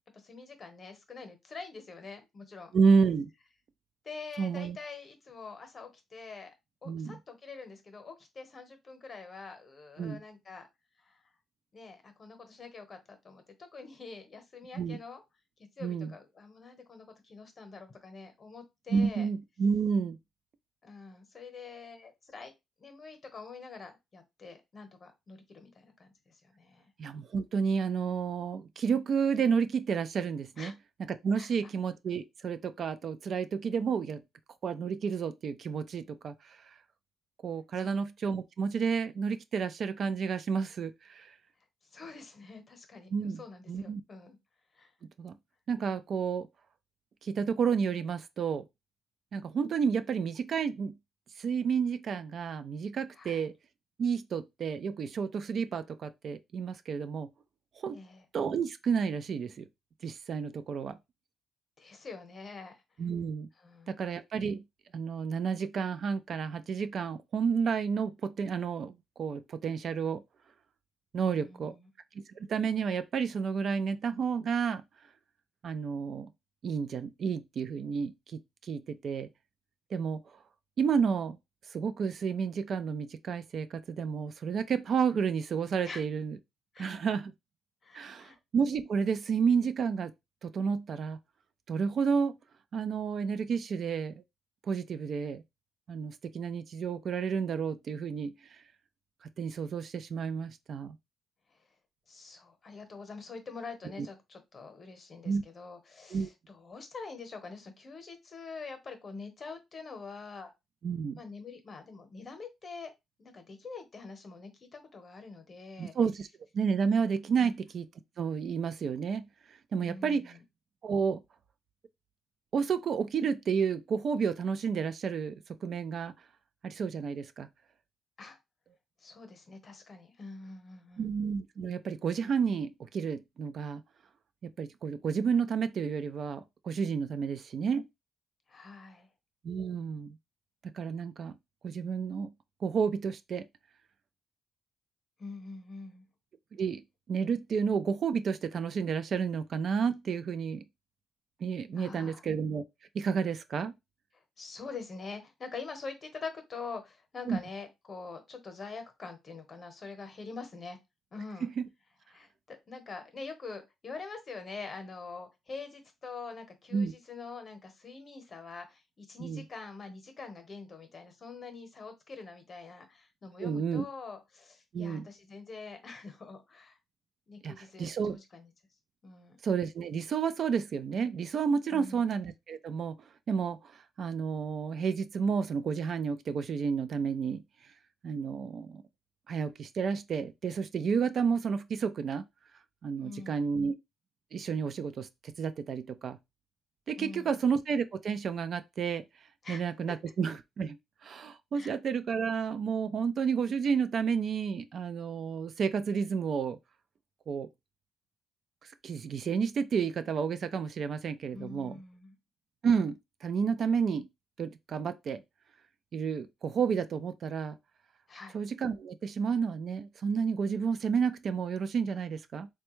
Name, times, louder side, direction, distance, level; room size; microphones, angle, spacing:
voice 1, 0.1-2.7 4.0-6.5 6.8-10.7 11.0-11.2 11.7-15.2 15.8-19.3 20.8-22.5 22.8-26.9 30.6-30.7 31.3-31.5 37.7-38.0 41.9-44.4 44.7-44.9 53.1-53.4 57.9-58.2 61.8-62.8 63.6-64.0 71.2-71.9 85.8-86.0 86.7-86.9 87.8-88.4 102.1-110.5 111.1-112.9 113.2-115.9 117.4-117.6 119.8-120.4 128.2-128.4 129.0-131.1 138.5-139.1 145.2-146.1 151.7-152.2 154.4-160.8 161.1-161.5 162.1-176.8 177.3-178.5 179.0-179.4 181.7-182.1 193.0-193.5 197.0-197.4 199.4-199.6 199.9-200.0 201.5-201.7 211.3-212.1 218.1-218.4, left 4 dB, 40° left, 0.8 m, -45 dB
voice 2, 2.7-3.3 4.4-4.8 6.9-7.2 10.0-10.2 14.7-15.0 15.8-16.1 18.9-20.2 27.0-30.7 31.1-34.2 34.6-36.6 37.4-41.3 43.1-43.4 43.7-44.0 45.2-45.3 45.7-46.5 47.2-48.7 49.3-50.9 51.4-53.5 54.0-57.3 57.8-58.0 58.3-59.7 60.0-61.0 63.0-63.5 63.9-64.6 64.9-70.2 71.1-71.7 72.4-74.8 75.6-76.3 76.6-79.3 79.9-80.2 80.8-81.4 81.7-86.4 86.8-87.3 87.9-90.1 90.4-91.2 91.7-92.3 92.7-94.2 94.7-95.4 95.9-98.3 99.4-101.0 105.2-105.4 106.1-106.3 110.8-111.2 115.8-116.3 116.5-117.8 118.2-119.3 119.7-120.3 120.8-121.2 122.5-126.1 126.6-127.5 131.0-133.8 134.6-137.9 139.4-140.2 140.7-141.3 141.6-142.3 142.6-143.5 146.6-146.8 147.1-150.6 151.4-152.6 152.9-153.7 157.3-157.4 161.4-161.7 166.7-166.9 169.2-169.4 173.4-173.8 174.7-175.1 177.4-178.2 179.4-182.9 183.3-187.4 188.0-188.8 189.3-192.2 192.8-193.7 194.3-196.2 196.9-199.0 199.5-200.8 201.0-206.6 207.3-207.5 208.6-211.8 212.6-214.1 214.4-215.2 215.9-217.6 218.3-222.5, right 6 dB, 55° right, 0.3 m, -31 dB
3.3 x 2.2 x 3.0 m
cardioid pair, 90°, 0 cm